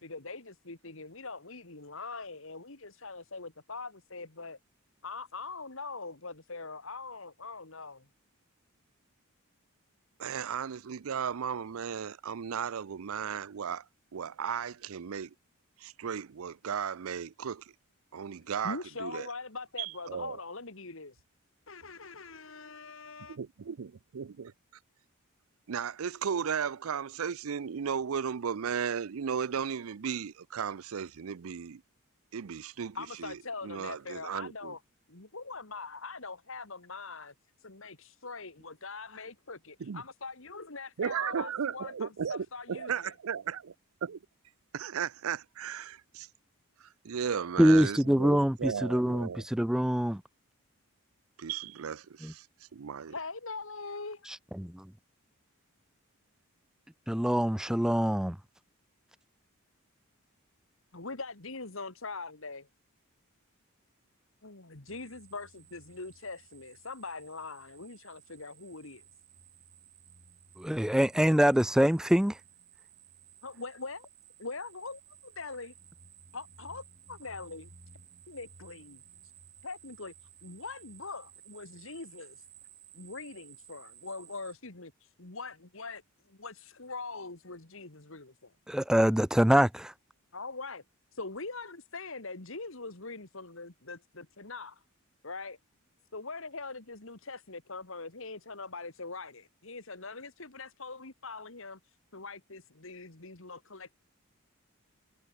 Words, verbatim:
because they just be thinking we don't, we be lying and we just trying to say what the Father said. But I, I don't know, Brother Pharaoh. I don't, I don't know. Man, honestly, God, Mama, man, I'm not of a mind where where I can make straight what God made crooked. Only God you could sure do that. Right about that, brother. Uh, Hold on, let me give you this. Now, it's cool to have a conversation, you know, with them, but man, you know, it don't even be a conversation. It be, it be stupid I'm gonna shit. Start telling you know, them that, just I don't. Who am I? I don't have a mind to make straight what God made crooked. I'm gonna start using that. I'm gonna start using it. Yeah, man. Peace to the room. Peace to the room. Peace to the room. Peace and blessings. Hey, Billy. Shalom, shalom. We got Jesus on trial today. Jesus versus this New Testament. Somebody lying. We're trying to figure out who it is. Ain't, ain't that the same thing? Well, well, well hold on, Nelly. Hold, hold on, Nelly. Technically, technically, what book was Jesus reading from? Or, or excuse me, what what what scrolls was Jesus reading from? Uh, the Tanakh. All right. So we understand that Jesus was reading from the, the, the Tanakh, right? So where the hell did this New Testament come from if he ain't tell nobody to write it? He ain't tell none of his people that's supposed to be following him to write this these these little collect.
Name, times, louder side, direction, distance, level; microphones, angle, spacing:
voice 1, 0.0-4.6 5.0-8.1 18.6-21.2 21.7-23.4 33.0-34.8 35.1-37.3 37.6-43.1 53.1-54.3 60.9-62.7 64.4-69.0 73.4-74.1 74.4-75.0 75.4-75.7 76.3-77.7 78.3-79.3 79.6-82.5 82.9-86.0 86.3-88.5 90.3-90.8 91.1-94.8 95.2-95.6 96.1-103.9, left 3 dB, 60° left, 2.2 m, -42 dB
voice 2, 10.2-13.8 14.1-15.3 15.8-17.6 18.1-19.3 19.8-20.4 23.3-24.5 25.7-31.8 32.3-33.4 33.6-34.7 39.8-40.0 41.0-43.7 44.0-44.2 44.7-46.3 46.8-49.4 51.4-52.5 52.7-53.1, right 7 dB, 70° right, 0.5 m, -35 dB
voice 3, 47.6-50.2 52.2-52.3 54.5-54.7 57.1-58.4 70.6-72.4 88.7-89.9, equal, 5° right, 0.4 m, -24 dB
sound 1, 64.9-84.5, right 8 dB, 40° right, 2.6 m, -56 dB
head